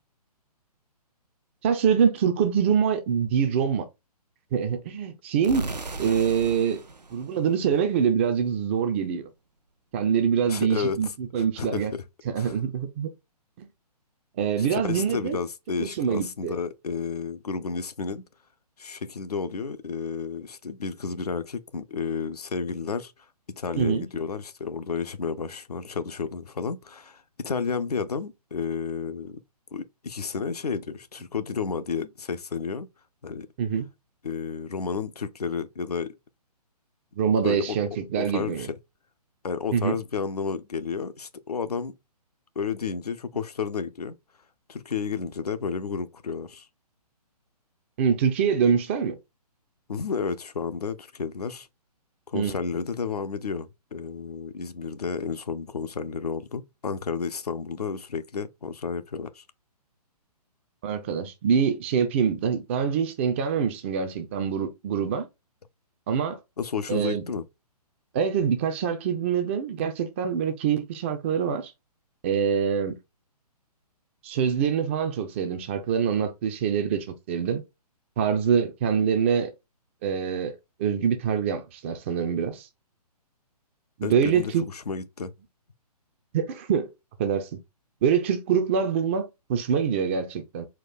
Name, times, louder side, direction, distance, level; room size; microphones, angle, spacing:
voice 1, 1.6-3.9 4.5-5.7 6.0-6.8 7.1-9.3 9.9-11.9 12.3-13.1 13.6-13.7 14.4-15.4 15.8-16.5 23.7-24.1 33.6-33.9 37.2-38.7 39.7-40.0 48.0-49.1 52.3-52.5 60.8-65.3 66.1-66.4 66.9-67.2 68.1-71.7 72.2-73.0 74.2-77.6 78.2-79.5 80.0-80.5 80.8-82.7 84.0-84.6 86.3-86.9 87.2-87.5 88.0-90.7, right 7 dB, 20° right, 0.4 m, -25 dB
sound 1, 5.4-8.3, right 3 dB, 90° right, 0.6 m, -37 dB
voice 2, 10.5-11.0 11.4-12.0 12.4-12.6 14.6-18.2 18.8-23.1 23.6-29.4 29.7-32.9 33.2-33.5 34.2-36.1 37.4-37.8 38.2-38.8 39.4-41.9 42.6-44.2 44.7-46.7 49.9-51.7 52.3-59.4 66.6-67.4 84.0-85.3, left 5 dB, 70° left, 0.7 m, -31 dB
4.4 x 2.3 x 3.7 m
figure-of-eight pair, 130°, 21 cm